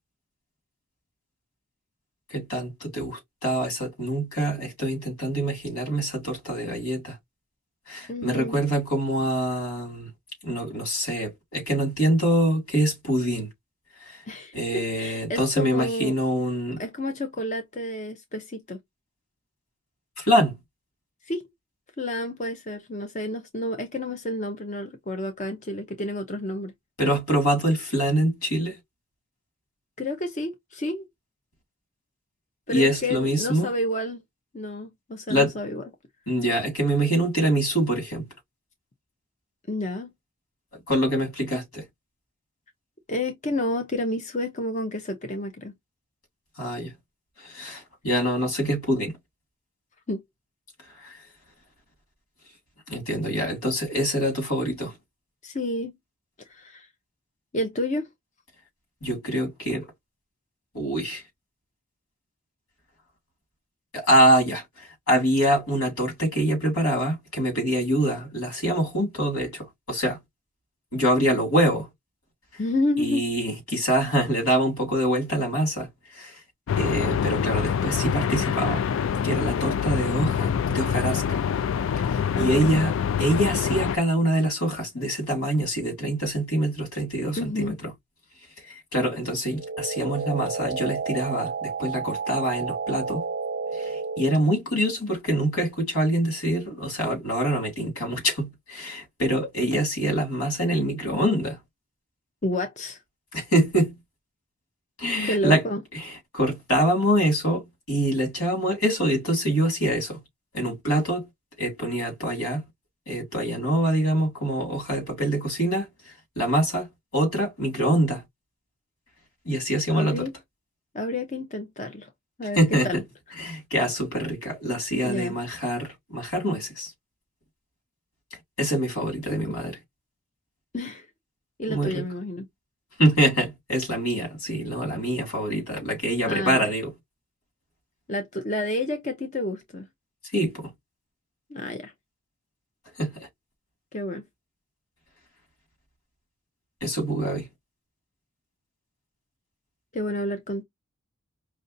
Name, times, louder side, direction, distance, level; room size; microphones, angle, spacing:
voice 1, 2.3-7.2 7.9-10.1 10.4-13.5 14.1-14.2 14.5-16.8 20.2-20.6 27.0-28.8 32.7-33.7 35.3-35.5 36.3-38.3 40.9-41.8 46.6-46.9 47.4-49.1 51.0-51.1 52.9-54.9 59.0-59.9 60.7-61.2 63.9-70.2 70.9-71.9 73.0-75.9 76.1-76.4 76.8-78.8 79.2-81.4 82.1-82.9 83.2-87.7 88.9-93.2 93.7-101.6 103.3-103.9 105.0-105.6 105.9-106.0 106.3-110.2 110.5-111.2 111.6-112.7 113.1-115.9 116.4-116.9 117.1-118.2 119.4-120.2 122.6-122.9 123.4-126.9 128.6-129.8 131.7-132.1 133.0-136.9 140.3-140.7 143.0-143.3 146.8-147.5, right 1 dB, 85° left, 2.8 m, -25 dB
voice 2, 8.1-8.6 14.3-16.1 16.8-18.8 21.2-21.5 22.0-26.7 30.0-31.1 32.7-34.2 34.5-35.9 39.7-40.1 43.1-45.7 50.1-50.2 55.4-56.0 56.5-56.9 57.5-58.1 72.6-73.2 82.4-82.7 87.4-87.8 102.4-103.0 105.2-105.8 119.9-120.3 120.9-122.1 122.4-123.0 125.0-125.4 129.3-129.4 130.7-131.1 131.6-132.5 136.3-136.7 138.1-139.9 141.5-141.9 143.9-144.2 149.9-150.6, left 1 dB, 35° left, 0.7 m, -30 dB
sound 1, 76.7-84.0, left 7 dB, 65° left, 0.3 m, -25 dB
sound 2, 89.5-94.5, right 4 dB, 45° right, 0.4 m, -31 dB
5.2 x 2.7 x 2.6 m
head